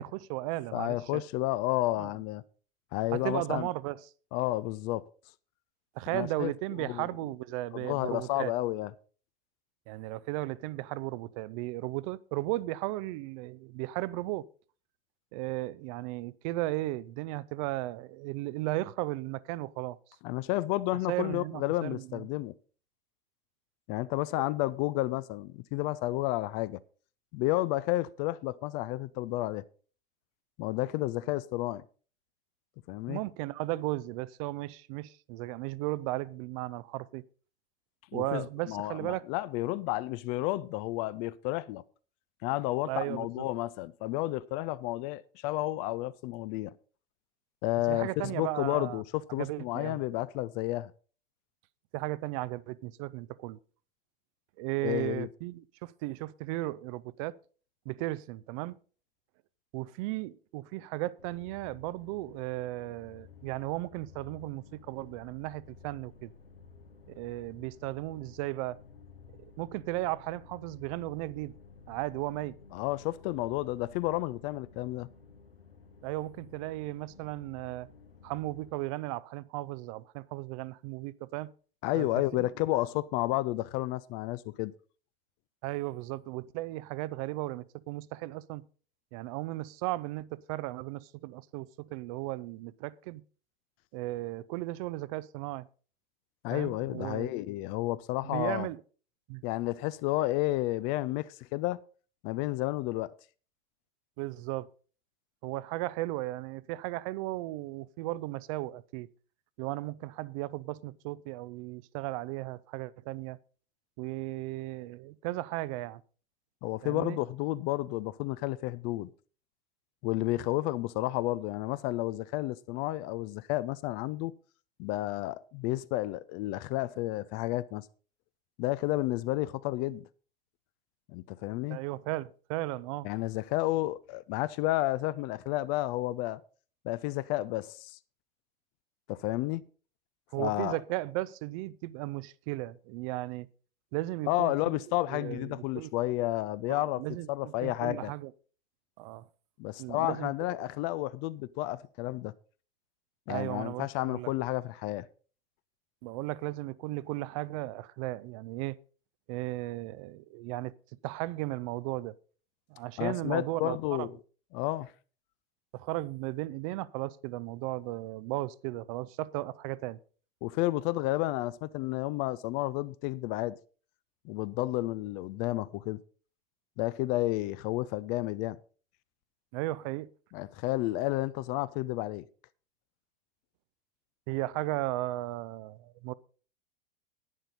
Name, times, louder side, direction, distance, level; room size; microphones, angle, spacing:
voice 1, 0.0-1.2 2.0-2.1 3.1-4.0 6.0-8.5 9.9-14.5 15.3-20.0 21.1-22.2 33.1-37.2 38.1-39.2 42.9-43.4 47.9-49.0 49.4-50.0 51.9-53.6 54.6-57.3 57.9-58.7 59.7-66.3 67.1-68.8 69.6-71.5 71.9-72.6 76.0-77.9 78.2-81.5 81.9-82.5 85.6-88.6 89.1-93.2 93.9-95.7 96.5-97.3 98.2-98.8 99.3-99.4 104.2-104.7 105.4-109.1 109.6-113.4 114.0-116.0 116.8-117.2 131.7-133.1 140.3-143.5 143.9-144.5 145.1-145.9 146.7-148.3 149.0-149.3 149.8-150.3 153.3-154.3 156.0-158.8 159.3-160.7 161.0-162.1 162.7-164.1 165.7-170.0 179.5-180.1 184.3-186.1, right 18 dB, 35° right, 0.5 m, -35 dB
voice 2, 0.7-2.4 2.9-3.7 4.3-5.0 6.1-6.5 6.8-7.0 7.7-8.9 20.2-22.5 23.9-26.8 27.3-29.6 30.6-31.8 32.9-33.2 38.1-41.8 42.4-46.7 47.6-50.9 54.8-55.3 72.7-75.1 81.8-84.7 96.4-98.7 99.4-101.8 102.2-103.1 116.6-119.1 120.0-124.3 124.8-127.9 128.6-130.0 131.1-131.8 133.0-136.4 136.8-138.0 139.1-139.6 140.4-140.8 144.3-147.0 147.3-148.1 149.6-152.3 153.3-155.1 163.0-164.1 164.5-164.9 170.4-173.6 174.2-176.0 176.8-178.6 180.3-182.2, left 17 dB, 30° left, 0.4 m, -31 dB
sound 1, 61.2-78.7, left 5 dB, 75° left, 1.4 m, -54 dB
11.0 x 10.5 x 4.0 m
figure-of-eight pair, 90°, 29 cm